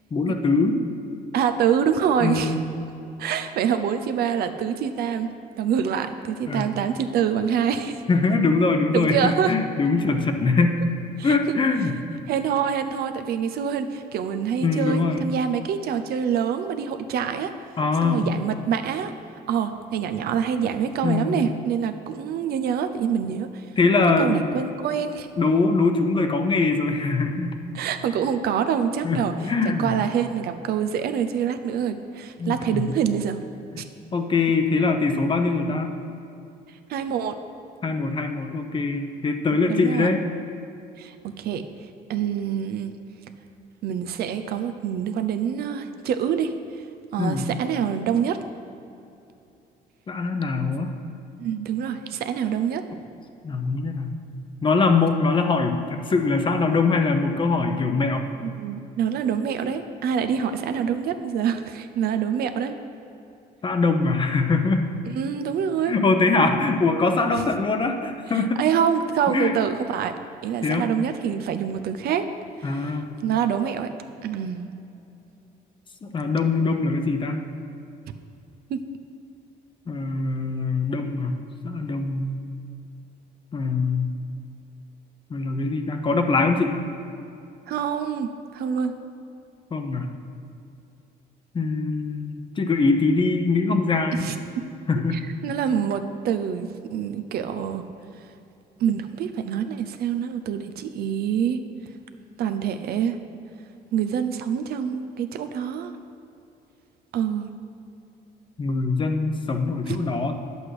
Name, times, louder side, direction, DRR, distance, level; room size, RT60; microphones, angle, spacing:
voice 1, 0.1-0.8 2.2-2.6 6.5-6.7 8.1-10.8 11.2-12.0 14.6-15.3 17.8-18.3 21.0-21.4 23.8-24.6 25.4-27.5 29.0-30.0 32.4-32.9 33.7-35.9 37.8-40.2 47.2-47.5 50.1-50.9 53.4-54.1 54.6-58.3 63.6-64.8 65.9-68.6 69.3-69.6 70.6-70.9 72.6-73.1 76.0-77.4 79.9-81.4 81.6-82.4 83.5-84.1 85.3-86.8 89.7-90.1 91.5-94.3 94.9-95.2 108.6-110.3, left 3 dB, 30° left, 6 dB, 0.8 m, -23 dB
voice 2, 1.3-2.5 3.2-5.3 5.6-8.0 8.9-9.5 11.2-11.4 12.3-17.5 18.0-19.1 19.5-23.7 24.2-25.3 27.7-29.3 29.7-33.4 33.8-33.9 36.9-37.4 39.5-40.1 41.0-41.6 42.1-42.9 43.8-46.5 47.1-48.4 51.4-52.8 58.4-62.7 65.1-66.0 68.6-70.1 70.4-72.3 72.6-73.0 73.2-73.9 74.2-74.7 78.7-78.8 87.7-88.9 94.2-94.4 95.1-97.8 98.8-101.6 102.4-103.2 103.9-105.9 107.1-107.5 109.9-110.0, right 8 dB, 65° right, 8 dB, 0.6 m, -26 dB
9.7 x 8.1 x 4.8 m, 2.7 s
cardioid pair, 110°, 17 cm